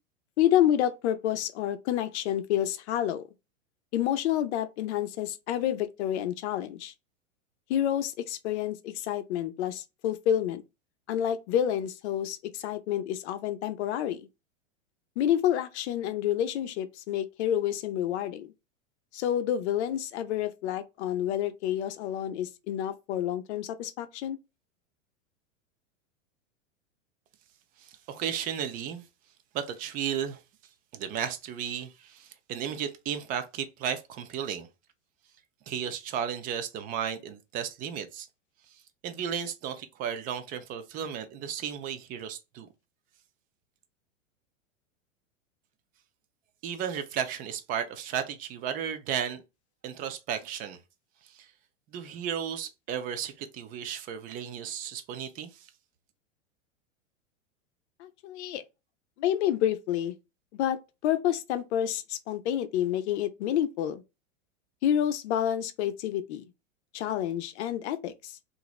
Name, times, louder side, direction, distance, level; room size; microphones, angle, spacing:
voice 1, 0.4-3.3 3.9-6.9 7.7-10.6 11.1-14.3 15.2-18.5 19.1-24.4 58.0-58.6 59.2-60.1 60.6-64.0 64.8-66.5 66.9-68.4, left 11 dB, 60° left, 0.6 m, -29 dB
voice 2, 27.8-29.0 29.5-30.4 30.9-34.7 35.7-38.3 39.0-42.7 46.6-49.4 49.8-50.8 51.3-51.5 51.9-55.7, right 8 dB, 25° right, 0.3 m, -34 dB
2.9 x 2.5 x 2.4 m
hypercardioid pair, 110°, 38 cm